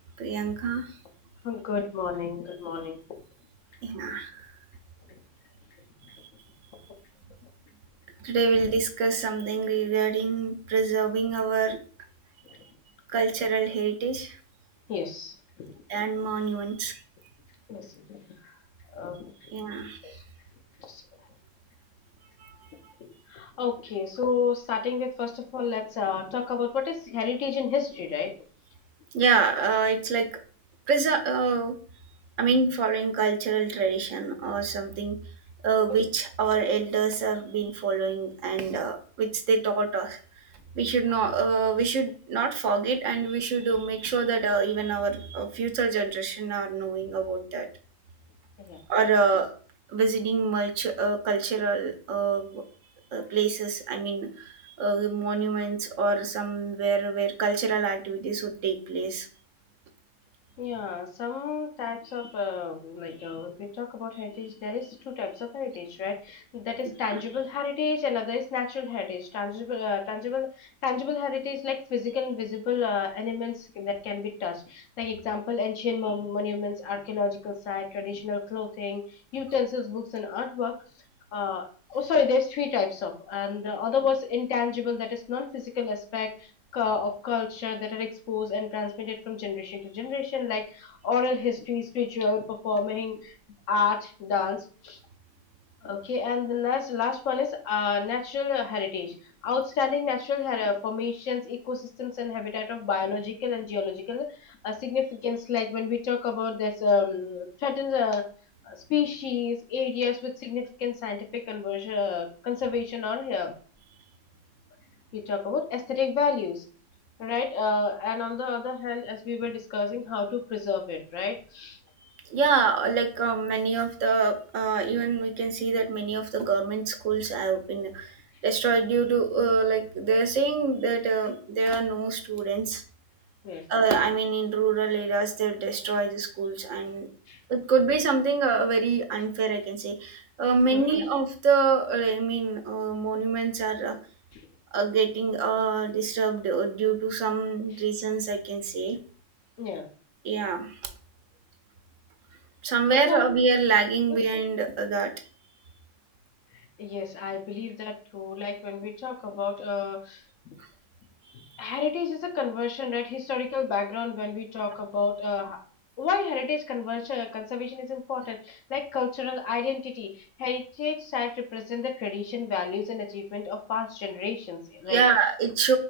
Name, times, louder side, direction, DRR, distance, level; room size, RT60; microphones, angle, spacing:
voice 1, 0.2-0.9 3.8-4.5 8.2-11.8 13.1-14.4 15.9-17.0 19.5-20.1 22.4-22.5 29.1-30.3 30.9-31.7 32.4-35.2 35.6-40.2 40.7-47.7 48.9-49.5 49.9-52.6 53.1-59.3 67.1-67.2 122.3-128.1 128.4-132.8 133.7-137.1 137.5-144.0 144.7-149.0 150.2-150.8 152.6-155.1 174.9-175.8, right 5 dB, 85° right, 6 dB, 1.1 m, -26 dB
voice 2, 1.4-3.0 14.9-15.7 17.7-18.2 18.9-19.2 20.0-20.1 20.9-21.0 23.3-28.3 48.6-48.8 60.6-79.0 79.3-80.8 81.3-86.3 86.7-93.3 93.7-94.6 94.8-95.0 95.8-99.1 99.4-108.2 108.6-113.5 115.1-116.6 117.2-121.8 133.4-133.6 137.3-137.4 140.7-141.0 149.6-149.9 153.1-153.2 156.8-160.2 161.6-165.6 166.0-170.1 170.4-175.0, left 6 dB, 90° left, 4 dB, 1.2 m, -30 dB
5.3 x 3.6 x 2.5 m, 0.41 s
omnidirectional pair, 1.3 m